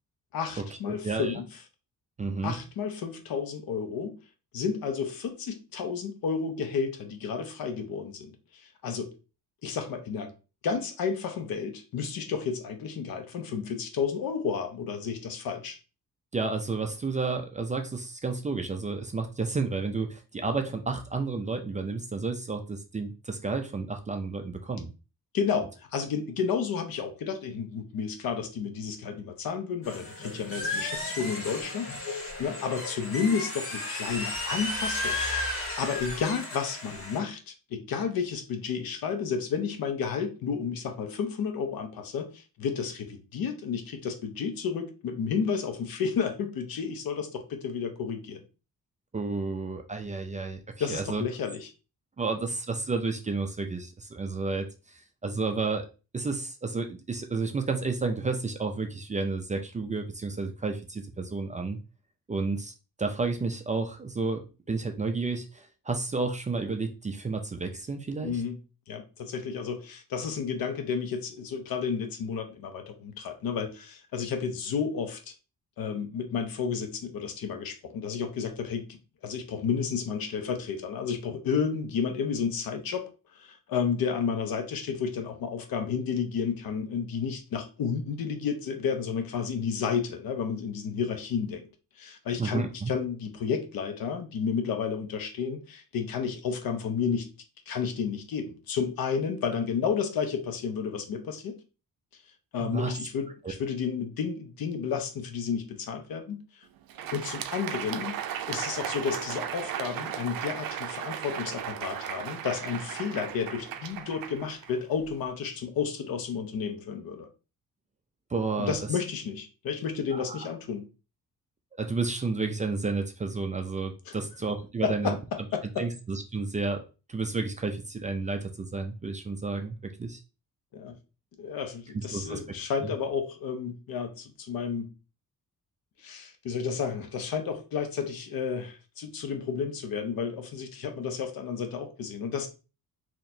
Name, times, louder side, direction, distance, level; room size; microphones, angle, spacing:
voice 1, 0.3-1.5 2.4-4.2 4.5-9.1 9.6-10.3 10.6-15.8 25.3-48.4 50.8-51.7 68.2-68.6 68.9-75.3 75.8-91.6 92.0-97.3 97.7-101.6 102.5-106.6 107.1-108.2 108.5-117.3 118.6-120.9 124.1-124.2 124.8-125.2 125.5-125.8 130.7-131.0 131.4-134.9 136.0-142.5, left 6 dB, 70° left, 0.8 m, -31 dB
voice 2, 0.8-1.4 2.2-2.6 16.3-24.9 49.1-51.2 52.2-55.9 56.1-61.8 62.3-62.7 63.0-68.4 92.4-92.9 102.6-103.0 103.4-103.5 118.3-118.8 120.1-120.5 121.8-125.2 125.8-126.8 127.1-130.2 132.1-132.4, right 3 dB, 20° right, 0.4 m, -31 dB
sound 1, 29.8-37.2, left 2 dB, 35° left, 1.2 m, -34 dB
Crowd, 106.8-115.2, right 9 dB, 70° right, 0.5 m, -36 dB
4.2 x 2.9 x 2.7 m
cardioid pair, 135°, 36 cm